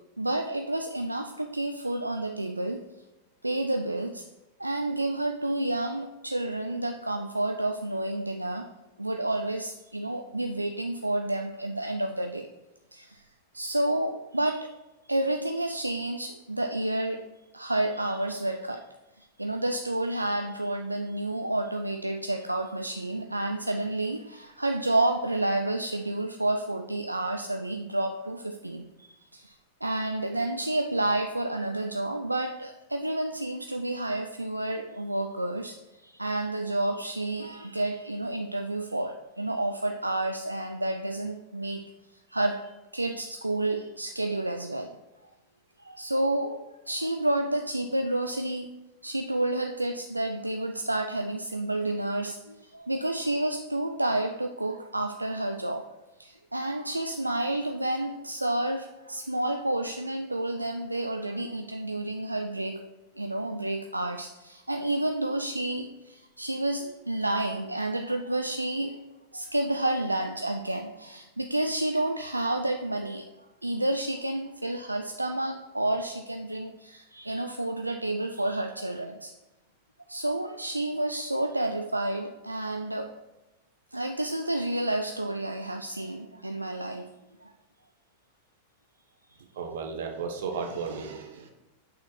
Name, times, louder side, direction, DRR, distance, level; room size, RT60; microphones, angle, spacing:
voice 1, 0.2-2.8 3.4-4.3 4.6-8.7 9.0-12.5 12.9-13.2 13.5-14.7 15.1-17.3 17.5-18.8 19.2-29.5 29.8-41.9 42.3-44.9 45.8-48.7 49.0-55.9 56.2-62.8 63.2-69.0 69.3-73.3 73.6-79.3 80.1-83.1 83.9-87.1 87.4-87.5, right 1 dB, 85° right, 5 dB, 0.3 m, -30 dB
voice 2, 89.5-91.5, right 5 dB, 60° right, 4 dB, 0.9 m, -34 dB
6.3 x 4.2 x 4.2 m, 1.0 s
figure-of-eight pair, 90°, 0 cm